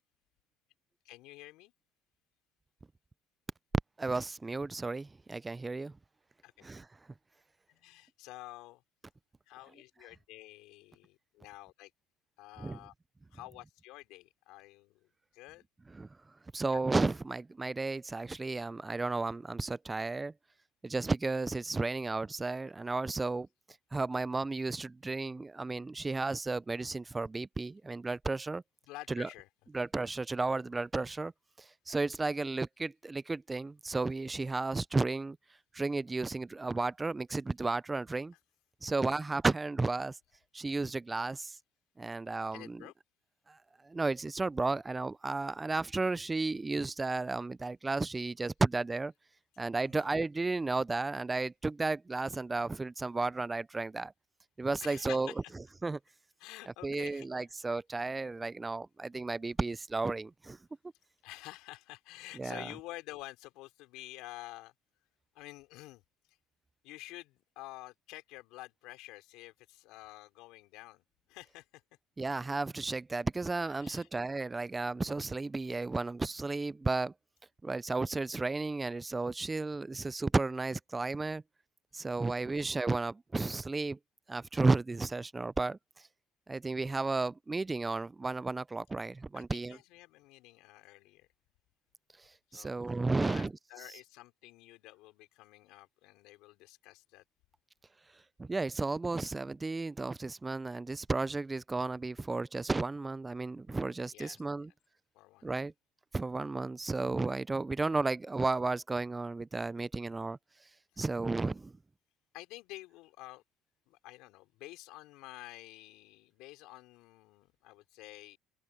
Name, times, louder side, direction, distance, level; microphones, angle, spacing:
voice 1, 1.0-1.7 6.4-6.7 7.7-8.8 9.5-11.9 12.4-12.9 13.3-15.6 16.7-16.8 28.8-29.9 38.3-38.4 38.8-39.2 42.5-42.9 49.8-50.1 54.8-55.5 56.4-57.5 61.2-64.7 65.3-66.0 66.3-66.4 66.8-71.0 71.3-71.8 73.5-74.1 82.2-82.5 89.3-91.3 92.5-97.2 104.1-104.7 105.1-105.7 110.9-111.0 112.3-113.4 113.9-118.4, left 19 dB, 75° left, 4.9 m, -50 dB
voice 2, 4.0-5.9 6.6-6.9 12.6-12.8 15.9-16.1 16.5-20.3 20.8-23.5 23.9-28.6 29.1-29.3 29.7-31.3 31.6-35.4 35.7-38.3 38.8-40.2 40.5-41.6 42.0-42.8 43.5-43.6 43.8-49.1 49.6-54.1 54.6-55.3 55.8-56.0 56.8-60.6 62.4-62.6 72.2-77.1 77.6-81.4 81.9-84.0 84.3-85.8 86.5-89.8 92.2-93.5 98.4-104.7 105.4-105.7 106.1-110.4 111.0-111.7, right 3 dB, 15° right, 0.3 m, -33 dB
supercardioid pair, 100°, 0 cm